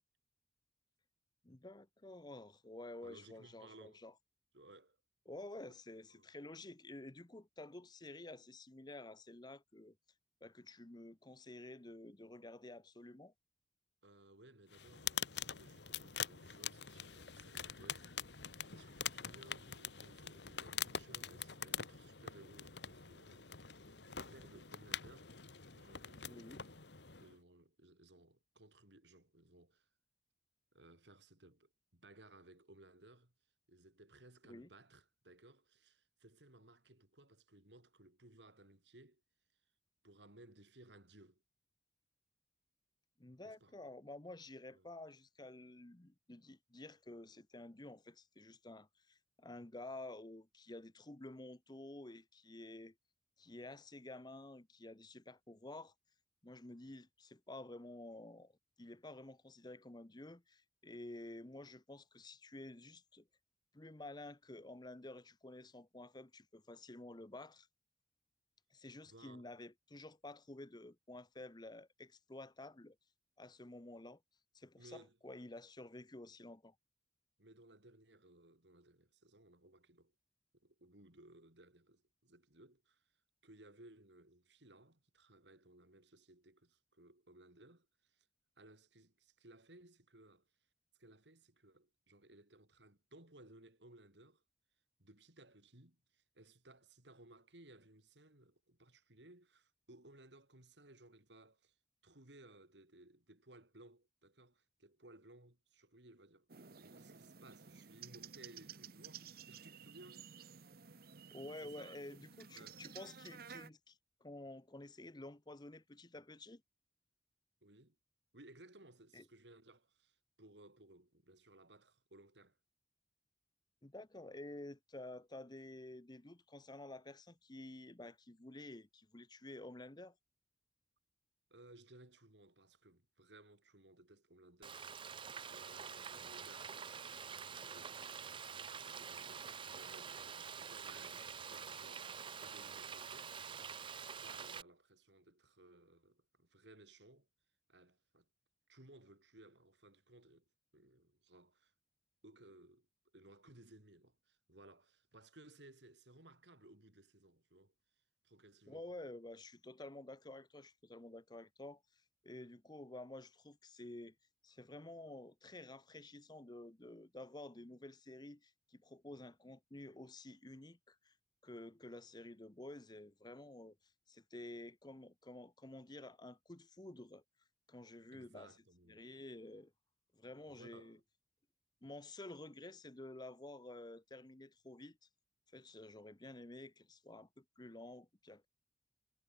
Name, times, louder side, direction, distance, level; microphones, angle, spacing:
voice 1, 1.4-4.1 5.3-10.0 10.4-13.3 26.3-26.6 34.4-34.7 43.2-52.9 53.4-55.9 56.4-58.5 58.8-63.3 63.7-67.7 68.7-73.0 73.4-74.2 74.5-76.7 111.3-116.6 119.1-119.2 123.8-130.1 158.7-161.8 162.2-164.1 164.4-171.1 171.4-173.8 174.1-177.2 177.7-178.5 178.9-179.7 180.1-181.0 181.8-185.1 185.5-188.5, left 2 dB, 25° left, 1.0 m, -51 dB
voice 2, 3.0-4.0 4.5-5.0 6.1-6.3 11.9-12.0 14.0-18.4 18.7-23.5 23.9-26.6 27.2-29.9 30.7-33.3 33.7-39.2 40.0-41.4 43.4-43.7 44.7-44.9 69.0-69.5 74.8-75.2 77.4-80.1 80.6-83.0 83.4-88.3 88.6-90.5 91.0-94.4 95.0-101.7 102.0-106.5 106.8-110.3 111.6-112.8 117.6-118.0 118.3-122.6 131.5-134.9 135.5-137.2 137.5-138.0 138.8-143.4 144.2-147.3 147.7-148.3 148.7-150.4 150.7-151.7 152.2-152.9 153.1-157.7 158.2-158.8 178.1-179.0 180.5-181.0, right 2 dB, 90° right, 4.6 m, -61 dB
sound 1, 14.7-27.4, left 8 dB, 80° left, 1.9 m, -45 dB
sound 2, 106.5-113.7, right 7 dB, 60° right, 1.0 m, -54 dB
Frying (food), 134.6-144.6, right 6 dB, 30° right, 0.6 m, -47 dB
head